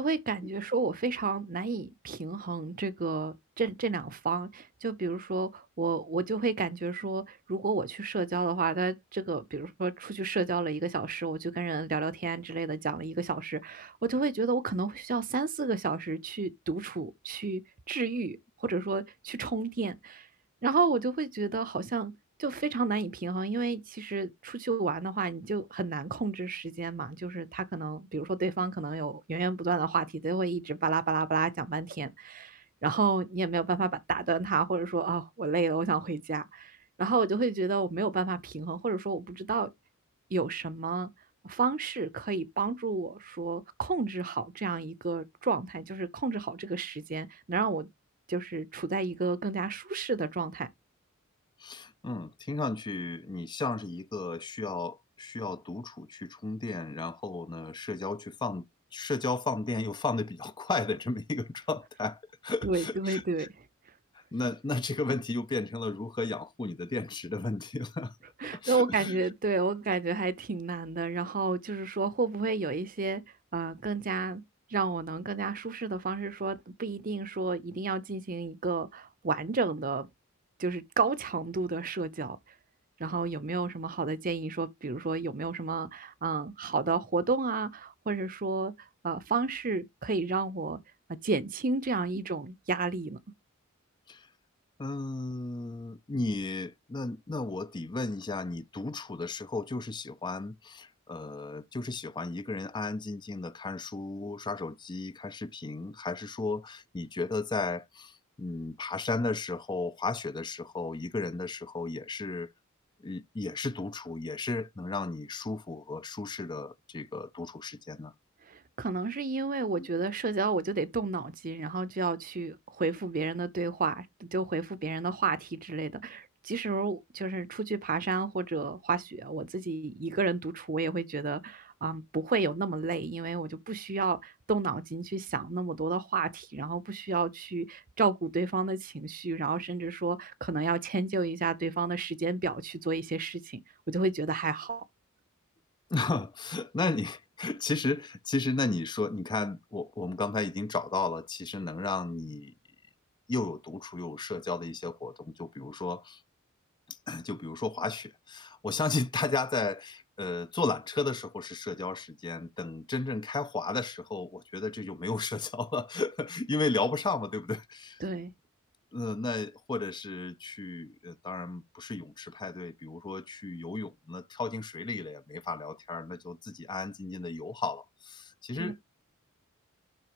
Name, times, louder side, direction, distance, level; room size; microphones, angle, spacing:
voice 1, 0.0-20.3 20.6-39.7 40.3-41.1 41.4-47.9 48.3-50.7 62.6-63.5 68.4-73.2 73.5-74.4 74.7-80.1 80.6-82.4 83.0-88.8 89.0-90.8 91.2-93.2 118.5-143.6 143.9-144.8 168.0-168.3 178.6-178.7, right 4 dB, 40° right, 0.8 m, -31 dB
voice 2, 51.6-58.6 58.9-63.5 64.1-68.2 68.5-69.2 94.1-94.3 94.8-112.5 113.0-118.1 119.8-119.9 145.9-152.5 153.3-156.2 156.9-168.0 168.9-178.9, left 3 dB, 20° left, 0.4 m, -34 dB
12.0 x 4.0 x 3.0 m
head